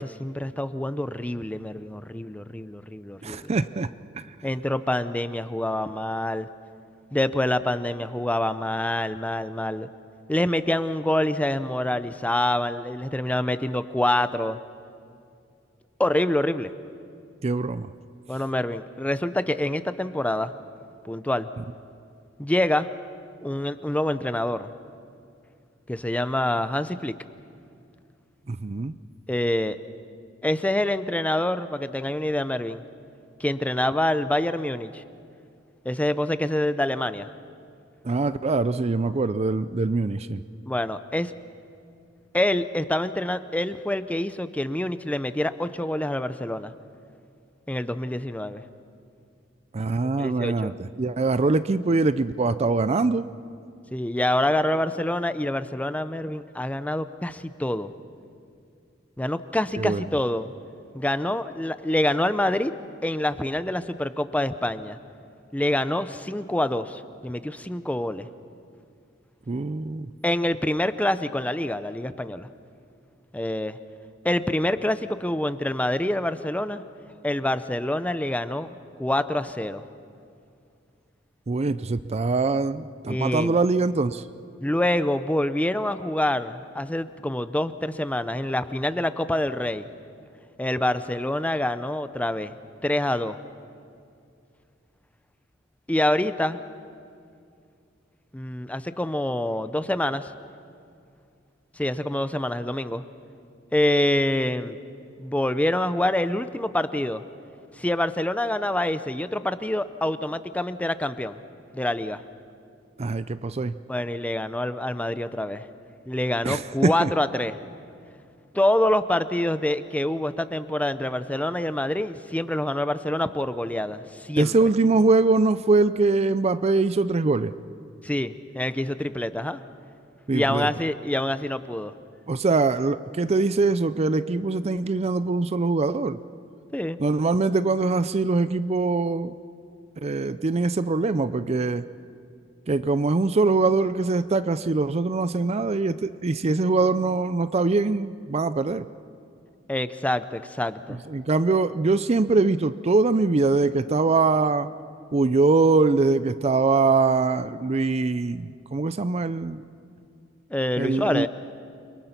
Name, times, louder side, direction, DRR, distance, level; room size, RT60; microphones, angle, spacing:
voice 1, 0.0-3.5 4.4-6.5 7.1-9.9 10.3-14.6 16.0-16.7 18.3-20.5 21.0-21.5 22.4-22.9 23.4-24.7 25.9-27.1 29.3-29.8 30.4-32.8 33.4-35.0 35.8-37.3 40.7-41.3 42.3-46.7 47.7-48.6 50.2-50.7 53.9-57.9 59.2-60.5 60.9-62.7 63.0-65.0 65.5-68.3 70.2-72.5 73.3-73.8 74.2-76.8 77.2-79.8 83.1-83.6 84.6-89.9 90.6-92.5 92.8-93.4 95.9-96.6 98.3-100.3 101.8-103.0 103.7-104.8 105.2-107.2 107.8-111.4 111.7-112.2 113.9-115.7 116.1-117.6 118.5-124.6 128.0-129.6 130.3-131.9 136.7-137.0 149.7-151.0 160.5-161.3, left 1 dB, 10° left, 12 dB, 0.6 m, -26 dB
voice 2, 3.2-3.9 17.4-17.9 28.5-28.9 38.0-40.4 49.7-53.3 59.8-60.0 69.5-70.1 81.5-84.2 113.0-113.8 116.4-117.1 124.4-127.5 130.3-130.7 132.3-136.2 137.0-139.4 140.0-141.8 142.7-148.9 151.1-154.7 155.1-159.6 160.8-161.3, right 3 dB, 35° right, 14 dB, 0.5 m, -23 dB
29.5 x 23.0 x 5.9 m, 2.4 s
head